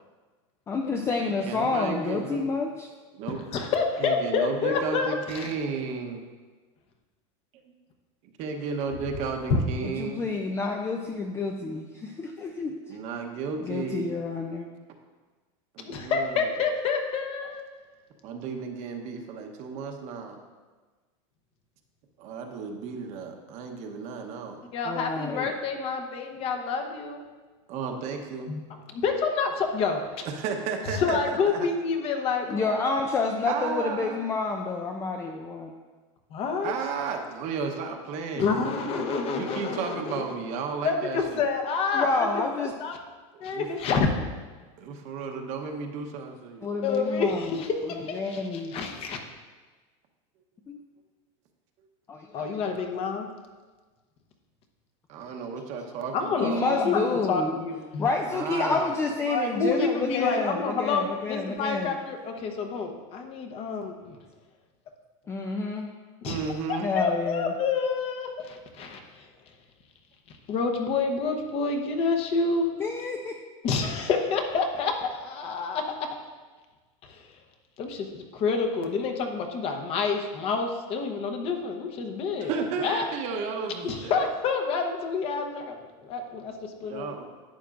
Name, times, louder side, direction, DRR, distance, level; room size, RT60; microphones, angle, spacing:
voice 1, 0.7-2.9 9.8-13.0 13.6-14.7 24.9-25.5 32.5-35.7 41.9-42.7 46.6-47.6 48.1-48.7 50.7-50.8 52.1-52.5 52.8-52.9 56.4-57.6 58.0-61.9 65.3-65.9 66.8-67.5 72.8-73.4, left 4 dB, 15° left, 2 dB, 0.4 m, -29 dB
voice 2, 1.5-2.5 3.1-3.5 4.0-6.2 8.4-10.3 12.9-14.1 15.7-16.5 18.2-20.4 22.2-24.6 27.7-28.5 30.2-31.7 33.5-34.4 36.6-38.6 39.3-41.5 43.5-43.7 44.8-46.7 55.1-56.7 58.2-58.9 66.2-66.9 82.4-84.3 86.8-87.2, right 5 dB, 45° right, 3 dB, 1.0 m, -33 dB
voice 3, 3.5-5.5 9.5-9.6 15.8-17.6 24.7-27.2 28.5-28.6 28.9-30.2 31.0-32.9 36.3-36.7 38.4-40.3 40.8-42.1 42.6-43.0 43.4-44.1 46.8-49.2 52.3-53.3 56.1-58.1 59.3-64.2 66.2-66.4 66.7-69.3 70.5-72.7 73.6-76.1 77.0-77.2 77.8-82.5 82.8-83.0 83.8-85.8 86.0-87.1, left 4 dB, 35° left, 4 dB, 0.9 m, -28 dB
11.5 x 8.0 x 2.5 m, 1.3 s
supercardioid pair, 150°, 16 cm